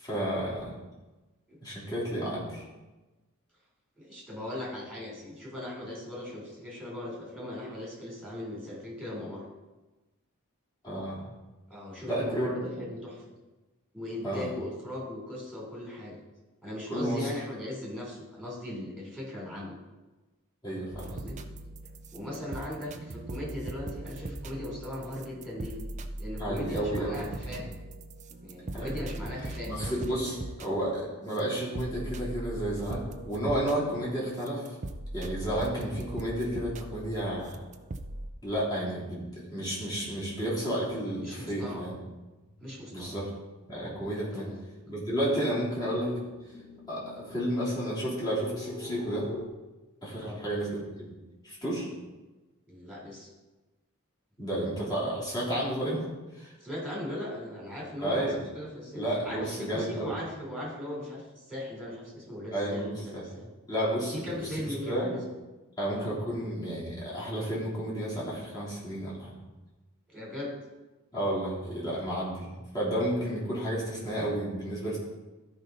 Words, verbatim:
فعشان كده تلاقيه عندي. ماشي، طب اقول لك على حاجه يا سيدي. شوف، انا احمد عز برضه عشان ما تفتكرش انا بغلط في افلامه. انا احمد عز كان لسه عامل من سنتين كده ممر. آه. اهو شوف، لا الممر ده الفيلم تحفه، وانتاج آه. واخراج وقصه وكل حاجه. انا مش كله قصدي يعني مصري. احمد عز بنفسه، انا قصدي ال- الفكره العامه. أيوة فاهم فاهم. قصدي؟ ومثلا عندك في الكوميديا دلوقتي، انا شايف الكوميديا مستوى انهار جدا. ليه؟ لان عادي الكوميديا مش أوي معناها أوي. تفاهه. يعني الكوميديا مش معناها تفاهه. بس بص، هو ما بقاش كوميديا كده كده زي زمان، ونوع نوع الكوميديا اختلف. يعني زمان كان في كوميديا كده، كوميديا لا يعني بت- مش مش مش بيغصب عليك مش الإفيه، مصطنعه. فاهم. مش مصطنعه. بالظبط. يعني كوميديا كوميديا. اه. بس دلوقتي أنا ممكن أقول لك آه، فيلم مثلا، أنا شفت لو شفت سيكو سيكو ده آخر حاجة نزلت. شفتوش؟ لا لسه. ده أنت تع- سمعت عنه طيب؟ سمعت عنه. لا لا، انا انا عارف ان هو نازل أيوة. وكده في السينما. لا عارف بص سيكو جامد سيكو، أوي. وعارف وعارف اللي هو مش عارف الساحل ده، مش عارف اسمه ولاد أيوة الساحل ولا بص. الساحل. لا بص، في كام سيكو فيلم سيكو كده ده نزل. آه، ممكن أكون يعني أحلى فيلم كوميدي مثلا آخر خمس سنين ولا حاجة. يا بجد. اه والله لا معدي. فده ممكن يكون حاجة استثنائية أوي بالنسبة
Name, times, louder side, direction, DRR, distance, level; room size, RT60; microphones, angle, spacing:
voice 1, 0.0-0.7 1.6-2.6 10.8-11.2 12.1-12.8 14.2-14.5 16.9-17.3 20.6-21.1 26.4-27.2 28.7-29.0 29.7-34.7 35.1-37.5 38.4-42.0 42.9-43.3 43.7-44.5 44.9-46.1 46.9-49.3 50.0-51.1 51.4-51.8 54.4-56.0 56.4-56.5 58.0-58.4 58.9-60.1 62.5-63.4 63.7-64.5 64.8-65.1 65.8-69.3 71.1-75.0, right 1 dB, 20° left, -8 dB, 3.4 m, -31 dB
voice 2, 4.0-9.5 11.7-13.3 13.9-16.2 16.6-19.8 21.0-21.4 22.1-25.8 26.2-27.7 28.4-29.8 33.9-34.0 41.2-41.9 42.6-43.1 44.1-44.6 50.2-50.4 52.7-53.3 56.6-63.5 64.1-65.2 65.9-66.1 70.1-70.5, left 1 dB, 5° left, -5 dB, 3.3 m, -39 dB
sound 1, 20.9-30.8 31.3-33.9 34.4-38.3, right 2 dB, 35° right, 0.6 m, -40 dB
sound 2, 42.2-49.5, left 2 dB, 40° left, 1.0 m, -47 dB
13.5 x 5.5 x 4.0 m, 1.1 s
head